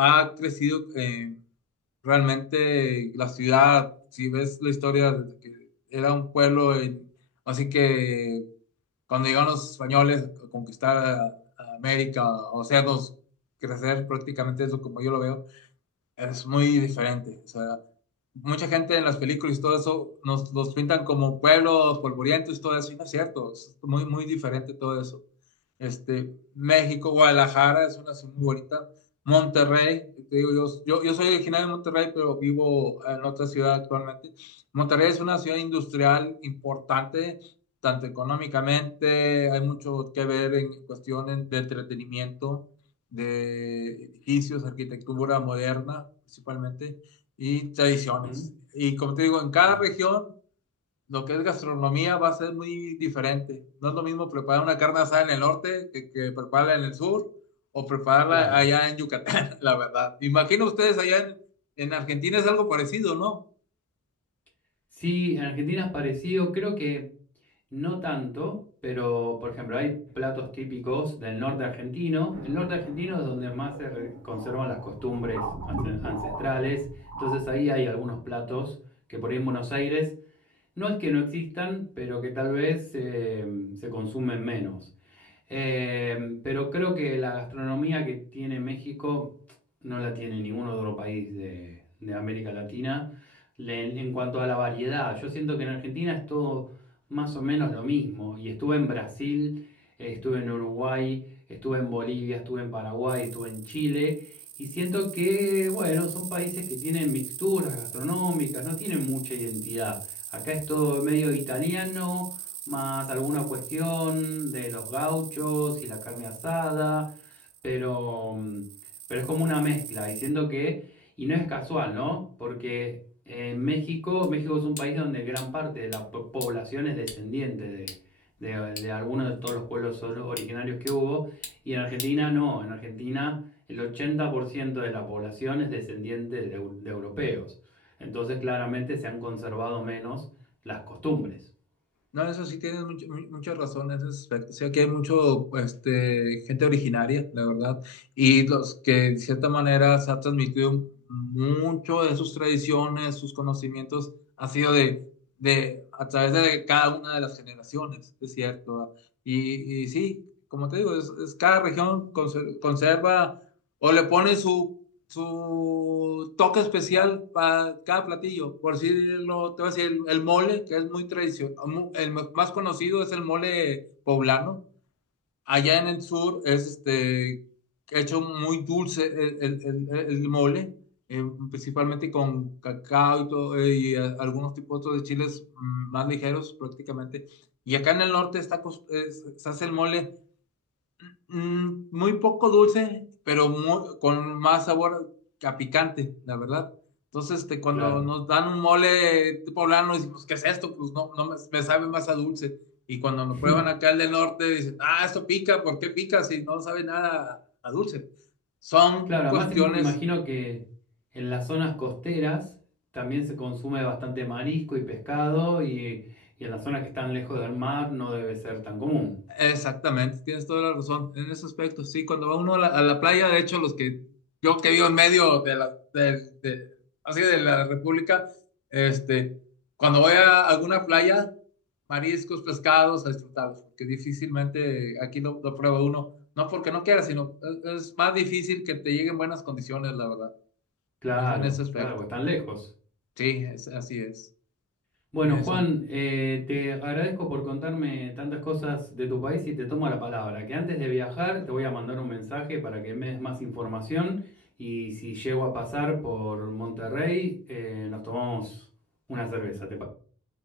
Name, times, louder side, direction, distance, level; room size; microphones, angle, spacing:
voice 1, 0.0-1.4 2.0-3.9 4.1-5.6 5.9-7.0 7.5-8.4 9.1-11.3 11.6-13.1 13.6-15.4 16.2-17.8 18.4-23.5 23.8-25.1 25.8-28.8 29.3-30.0 30.3-37.3 37.8-40.8 41.1-42.6 43.1-46.0 46.5-46.9 47.4-48.3 48.7-50.2 51.1-57.3 57.7-61.3 61.8-63.4 142.1-150.8 151.1-154.1 154.4-155.0 155.4-158.9 159.3-160.2 160.5-163.4 163.8-164.7 165.1-173.8 174.1-174.6 175.5-177.4 177.9-180.7 181.1-187.2 187.7-190.1 191.3-195.0 195.4-196.7 197.1-202.5 202.9-207.4 207.6-208.0 208.6-209.9 219.4-224.0 224.4-226.6 227.1-228.3 228.7-229.3 229.8-231.3 231.9-236.1 236.4-240.3 241.2-241.9 243.2-244.2 245.2-245.6, left 7 dB, 75° left, 0.3 m, -24 dB
voice 2, 65.0-67.0 67.7-68.6 68.8-76.9 77.2-78.7 79.1-80.1 80.8-84.9 85.2-89.3 89.8-91.8 92.0-96.6 97.1-99.6 100.0-101.2 101.6-104.3 104.6-110.0 110.3-112.3 112.7-117.1 117.6-118.6 119.1-120.8 121.2-122.9 123.3-127.9 128.4-131.3 131.6-133.4 133.7-137.5 138.0-140.2 140.6-141.4 197.7-198.0 203.3-203.6 209.1-210.6 211.1-212.4 212.9-219.2 241.0-242.7 245.1-254.2 254.6-258.6 259.1-259.8, left 1 dB, 10° left, 1.0 m, -29 dB
sound 1, 72.3-77.5, right 2 dB, 85° right, 0.7 m, -37 dB
sound 2, 103.1-118.1 118.4-120.3, right 11 dB, 55° right, 0.4 m, -39 dB
sound 3, 124.2-132.8, left 4 dB, 35° left, 0.7 m, -45 dB
4.8 x 2.5 x 2.2 m
head